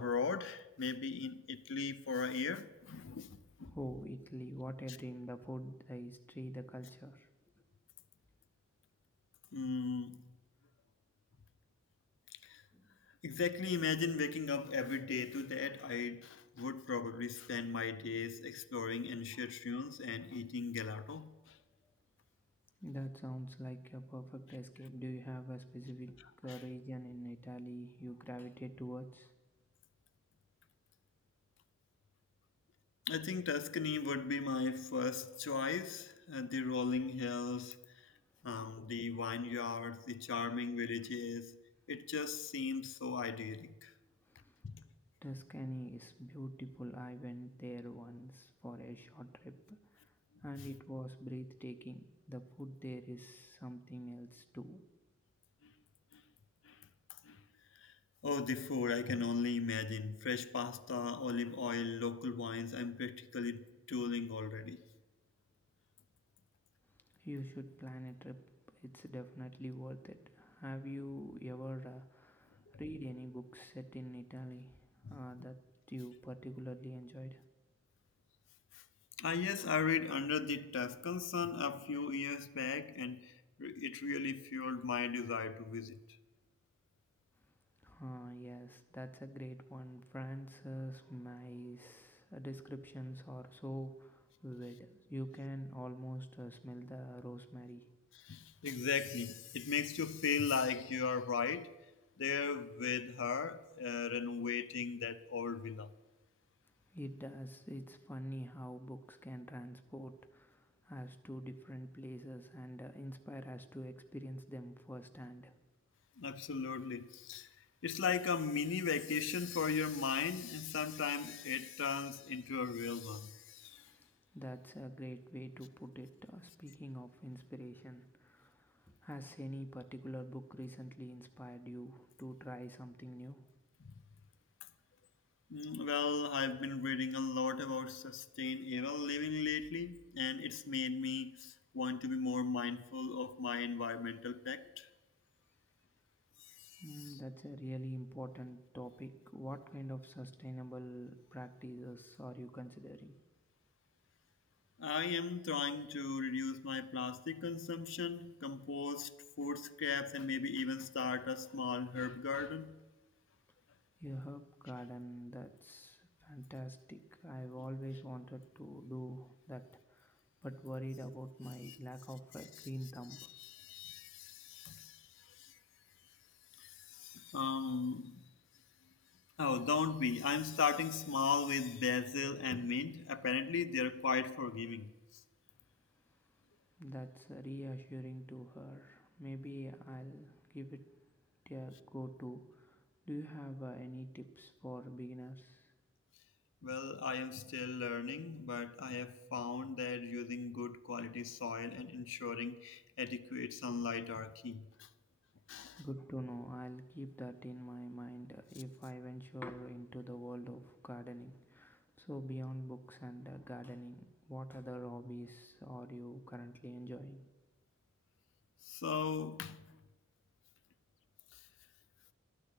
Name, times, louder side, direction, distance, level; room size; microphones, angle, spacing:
voice 1, 0.0-3.7 9.5-10.2 12.4-12.6 13.2-21.6 26.5-26.6 33.1-37.8 38.4-41.6 41.9-43.9 44.6-44.8 55.6-55.7 56.1-56.2 56.6-56.8 57.2-57.4 57.8-57.9 58.2-63.6 63.9-64.8 75.0-75.2 78.7-78.8 79.2-83.3 83.6-86.0 98.2-101.7 102.2-105.9 116.2-117.5 117.8-123.9 133.8-133.9 135.5-144.9 146.4-146.8 154.8-162.7 171.7-171.8 173.2-175.5 176.6-178.2 179.4-184.9 196.6-204.9 205.5-205.8 218.6-219.6 221.3-221.4, left 5 dB, 60° left, 0.5 m, -37 dB
voice 2, 3.6-7.3 7.6-7.7 12.7-13.0 22.8-29.3 38.6-38.7 44.3-44.6 45.2-50.1 50.4-54.9 67.2-77.4 87.8-97.9 106.9-115.6 123.7-133.5 146.8-153.2 164.0-173.3 186.8-191.0 191.5-195.7 205.5-217.3, equal, 10° left, 0.7 m, -46 dB
13.0 x 6.6 x 9.7 m
head